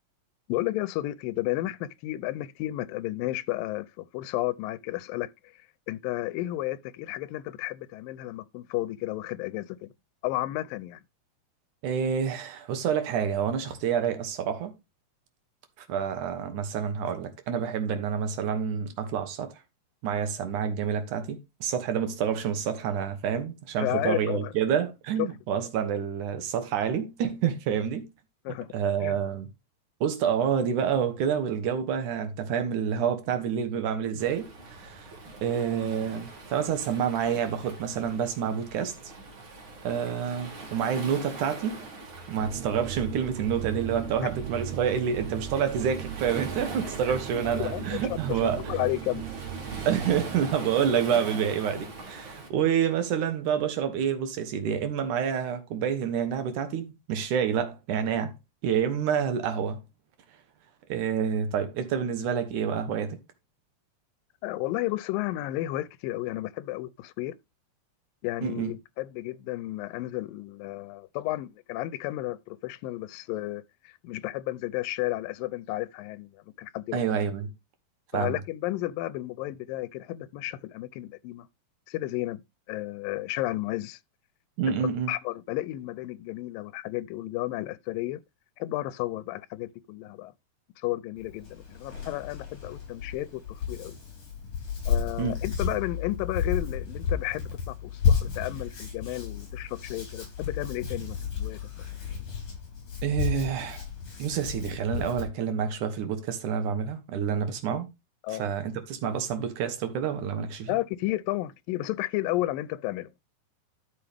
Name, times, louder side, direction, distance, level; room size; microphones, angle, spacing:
voice 1, 0.5-5.3 5.9-9.9 10.2-11.0 23.8-24.5 28.5-28.7 29.0-29.2 44.2-44.3 47.5-49.2 64.4-67.4 68.2-77.0 78.1-81.5 81.9-82.4 82.7-84.0 85.1-88.2 88.6-90.3 90.8-94.0 94.9-102.3 108.2-108.4 110.7-113.1, left 16 dB, 90° left, 2.3 m, -32 dB
voice 2, 11.8-14.7 15.8-19.6 20.0-28.1 28.7-29.5 30.0-35.1 35.4-38.9 39.8-41.8 42.3-48.6 49.9-58.4 58.6-59.8 60.9-63.2 68.4-68.7 76.9-77.5 78.1-78.4 84.6-85.1 95.2-95.3 103.0-103.9 104.2-107.9 108.3-110.8, right 8 dB, 70° right, 2.5 m, -28 dB
Waves surf, 34.2-52.5, right 2 dB, 40° right, 2.6 m, -42 dB
sound 1, 42.4-50.7, right 10 dB, 85° right, 1.6 m, -37 dB
Hands, 91.2-105.2, left 7 dB, 45° left, 4.9 m, -32 dB
12.5 x 5.6 x 3.4 m
omnidirectional pair, 3.9 m